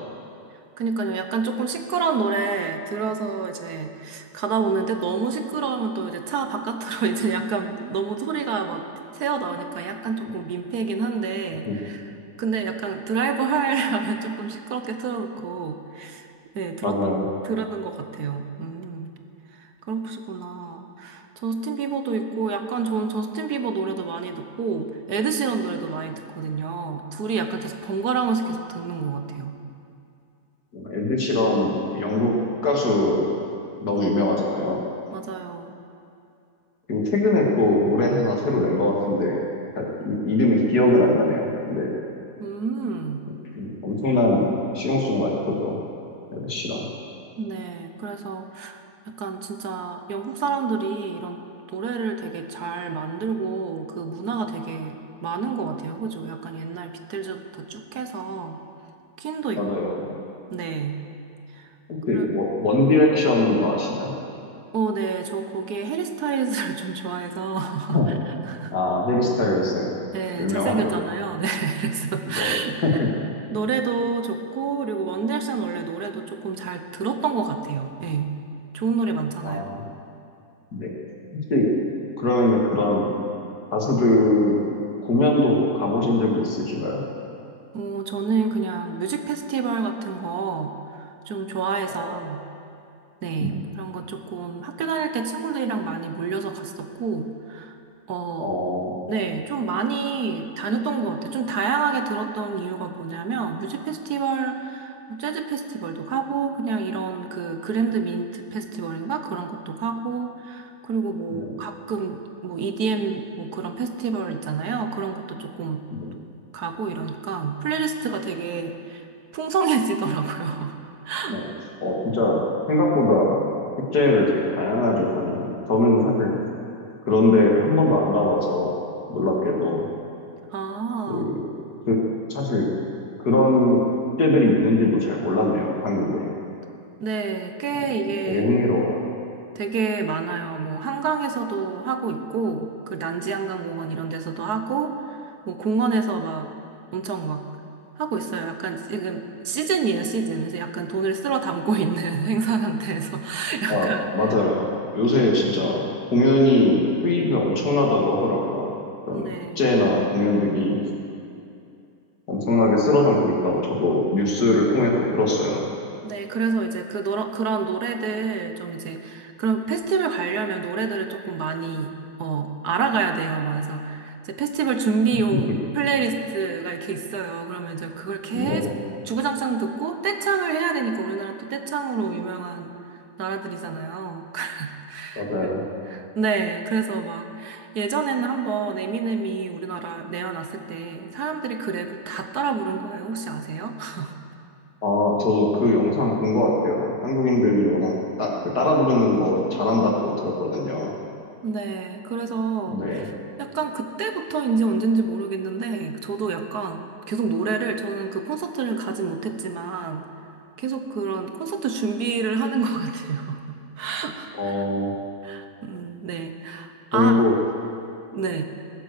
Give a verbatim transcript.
그니깐요. 약간 쪼끔 시끄러운 노래 들어서 이제 가다 보는데 너무 시끄러우면 또 이제 차 바깥으로 이제 약간 너무 소리가 막 새어 나오니까 약간 쪼끔 민폐긴 한데 음. 근데 약간 드라이브 하려면 쪼끔 시끄럽게 틀어 놓고 네 들었던 아. 들었던 것 같아요. 음. 그러시구나. 저스틴 비버도 있고 약간 저는 저스틴 비버 노래도 많이 듣고 에드 시런 노래도 많이 듣거든요. 둘이 약간 계속 번갈아가면서 계속 듣는 것 같아요. 에드 시런 영국 가수 너무 유명하잖아요. 맞아요. 그리고 최근에 또 노래 하나 새로 낸 것 같은데 아 이 이름이 기억은 안 나네요. 근데 음. 음 엄청난 싱어송라이터죠. 에드 시런. 네. 그래서 약간 진짜 영국 사람들이 이런 노래를 되게 잘 만들고 그 문화가 되게 많은 것 같아요. 그죠? 약간 옛날 비틀즈부터 쭉 해서 퀸도 맞아요. 있고 네. 혹시 그래 원 원 디렉션 아시나요? 어 네. 저 거기에 해리 스타일즈를 좀 좋아해서 아 해리 스타일스 네. 유명하죠. 잘생겼잖아요. 네. 그래서 네. 노래도 좋고 그리고 원 디렉션 원래 노래도 쪼끔 잘 들었던 것 같아요. 예. 좋은 노래 많잖아요. 아 네. 혹시 그러면 그런 가수들 공연도 가 보신 적이 있으신가요? 어 저는 그냥 뮤직 페스티벌 같은 거 좀 좋아해서 네 음. 그런 거 쪼끔 학교 다닐 때 친구들이랑 많이 몰려서 갔었고 어 어. 네 좀 많이 다녔던 것 같아요. 좀 다양하게 들었던 이유가 뭐냐면 뮤직 페스티벌 뭐 재즈 페스티벌도 가고 그냥 이런 그 그랜드 민트 페스티벌인가 그런 것도 가고 그리고 뭐 네. 가끔 뭐 이디엠 뭐 그런 페스티벌 있잖아요. 그런 것도 쪼끔 네. 가고 이러니까 플레이리스트가 되게 풍성해지더라고요. 네. 어 진짜 생각보다 축제를 되게 다양하게 가네요. 저는 사실 그런 데를 한 번도 안 가 봐서 놀랍게도 아. 그 그 사실 그런 축제들이 있는지도 잘 몰랐네요, 한국에. 네. 꽤 되게 이게 흥미로워요. 되게 많아요. 뭐 한강에서도 하고 있고 그 난지한강공원 이런 데서도 하고 뭐 공원에서 막 엄청 막 하고 있어요. 약간 지금 시즌이에요, 시즌. 그래서 약간 돈을 쓸어 담고 있는 행사 상태에서 아 약간 맞아요. 요새 진짜 공연이 수입이 엄청나다고 하더라고요. 그런 네. 축제나 공연들이 엄청나게 쓸어 담고 있다고 저도 뉴스를 통해서 들었어요. 네. 그래서 이제 그 노러 그런 노래들 좀 이제 그런 페스티벌 가려면 노래들을 쪼끔 많이 어 알아가야 돼요. 뭐 그래서 이제 페스티벌 준비용 플레이리스트가 이렇게 있어요. 그러면 이제 그걸 계속 네. 주구장창 듣고 떼창을 해야 되니까 우리나라는 또 떼창으로 유명한 나라들이잖아요. 맞아요. 그 네. 그래서 막 예전에는 한 번 에미넴이 우리나라 내려놨을 때 사람들이 그 랩을 다 따라 부른 거예요. 혹시 아세요? 아 저 그 영상 본 것 같아요. 한국인들이 워낙 따 그 따라 부르는 거 잘한다고 들었거든요. 네. 그래서 네. 약간 그때부터인지 언젠지 모르겠는데 저도 약간 계속 노래를 저는 그 콘서트를 가진 못했지만 계속 그런 콘서트 준비를 하는 것 같아요. 어. 음 네. 아 그리고 네.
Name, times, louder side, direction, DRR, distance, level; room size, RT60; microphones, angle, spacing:
voice 1, 0.8-8.8 9.1-12.1 12.4-16.3 16.5-19.1 19.5-29.6 33.9-34.0 35.1-35.7 42.4-43.3 47.4-48.8 49.1-51.4 51.7-58.6 59.2-59.7 60.1-60.2 60.5-61.1 61.5-61.7 62.1-62.5 64.7-68.7 70.1-72.8 73.5-78.4 78.7-79.9 87.7-92.5 93.2-97.8 98.1-98.5 99.1-115.9 116.5-119.1 119.3-120.8 121.0-121.4 130.5-131.3 137.0-138.5 139.5-146.5 146.9-147.5 148.0-154.3 155.0-155.2 159.1-159.7 166.0-178.6 179.0-185.5 185.8-194.1 201.4-203.1 203.4-210.0 210.6-214.7 215.2-217.3 218.1-218.5, right 5 dB, 80° right, 7 dB, 1.5 m, -28 dB
voice 2, 16.8-17.2 30.7-32.3 32.6-33.3 33.8-34.8 36.9-39.4 39.8-41.9 43.5-44.5 44.7-45.8 46.3-46.8 59.6-60.0 62.1-64.1 67.9-68.1 68.7-69.9 70.4-70.9 72.3-72.6 72.8-73.1 79.4-79.7 80.7-80.9 81.5-81.7 82.2-83.1 83.7-84.6 85.0-87.0 92.0-92.2 93.4-93.6 98.4-98.9 111.3-111.5 115.9-116.1 121.3-121.5 121.8-123.4 123.9-126.3 127.1-128.7 129.1-129.8 131.1-131.4 131.9-132.0 132.3-132.7 133.2-133.8 134.2-136.3 138.3-139.0 153.7-153.9 154.1-154.7 154.9-155.8 156.1-158.7 159.1-159.3 159.6-160.8 162.3-165.7 178.3-178.6 185.2-185.6 194.8-200.9 202.7-203.0 214.4-214.9 216.9-217.3, left 1 dB, 85° left, -1 dB, 2.6 m, -21 dB
20.5 x 7.6 x 6.6 m, 2.5 s
omnidirectional pair, 1.6 m